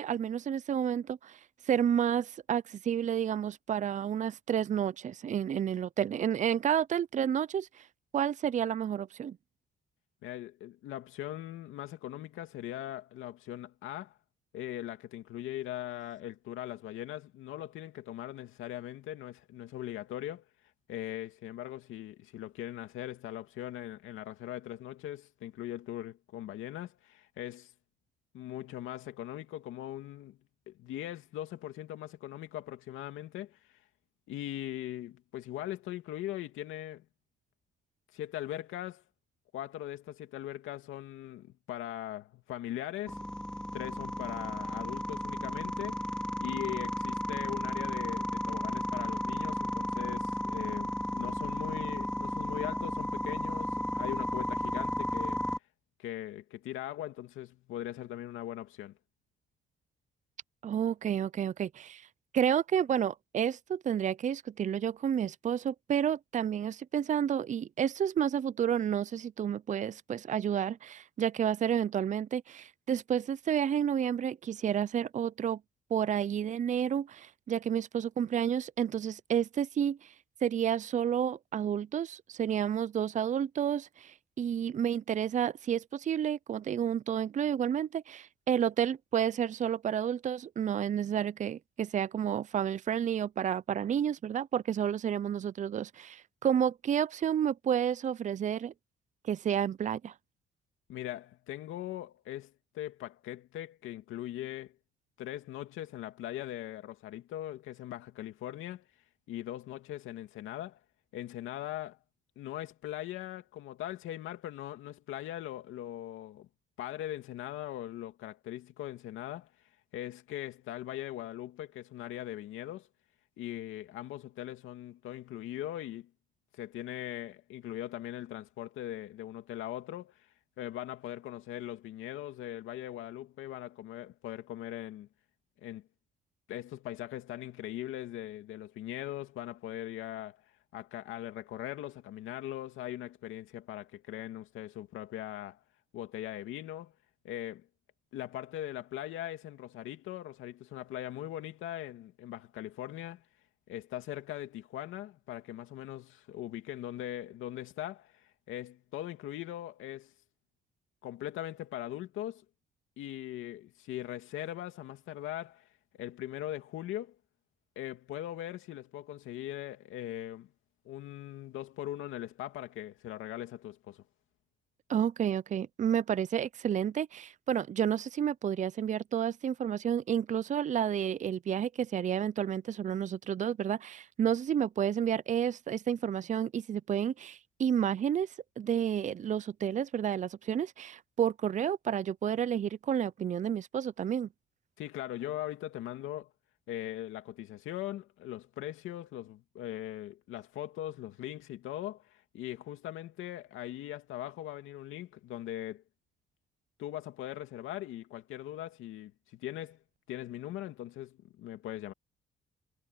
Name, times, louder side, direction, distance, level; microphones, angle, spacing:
voice 1, 0.0-1.4 1.7-7.7 8.1-9.4 60.6-62.1 62.3-75.6 75.9-80.1 80.4-98.7 99.2-100.1 174.9-188.3 188.6-194.3, right 9 dB, 40° right, 0.5 m, -30 dB
voice 2, 10.2-14.2 14.5-20.4 20.9-27.7 28.3-30.4 30.7-33.6 34.3-37.0 38.1-39.0 39.5-43.2 43.7-46.1 46.4-55.4 56.0-58.9 100.9-104.7 105.2-108.8 109.3-110.8 111.1-112.0 112.4-116.5 116.8-119.5 119.9-122.9 123.4-126.1 126.5-130.2 130.6-135.1 135.6-135.8 136.5-140.4 140.7-145.6 145.9-146.9 147.2-147.7 148.1-153.2 153.7-160.1 161.0-162.4 163.0-165.7 165.9-167.2 167.8-170.5 170.8-174.0 194.8-196.3 196.7-205.8 206.8-209.8 210.1-211.9, left 13 dB, 90° left, 2.5 m, -40 dB
sound 1, 43.1-55.6, left 1 dB, 5° left, 2.3 m, -34 dB
cardioid pair, 90°, 20 cm